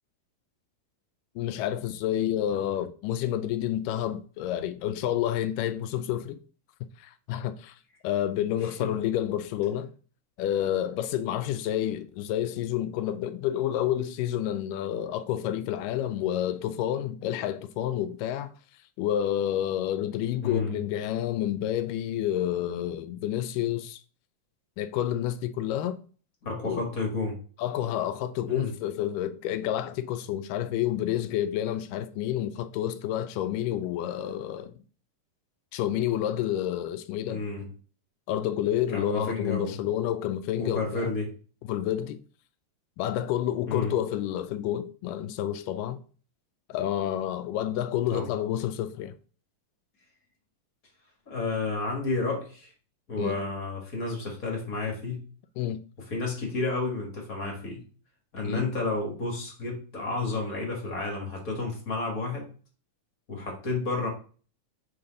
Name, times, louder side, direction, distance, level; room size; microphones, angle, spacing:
voice 1, 1.4-6.4 7.0-7.7 8.0-9.9 10.4-18.5 19.0-24.0 24.8-26.0 26.6-26.8 27.6-34.7 35.7-37.4 38.3-41.1 41.6-42.2 43.0-46.0 46.7-49.1 53.2-53.4 55.6-55.8 58.4-58.7, left 11 dB, 85° left, 2.1 m, -29 dB
voice 2, 20.4-20.8 26.4-27.3 28.5-28.7 37.3-37.7 38.9-39.8 40.5-41.3 43.7-43.9 48.1-48.3 51.3-52.7 53.1-55.2 56.1-57.8 58.3-62.5 63.3-64.1, left 3 dB, 40° left, 1.3 m, -31 dB
7.0 x 3.8 x 3.8 m
omnidirectional pair, 3.8 m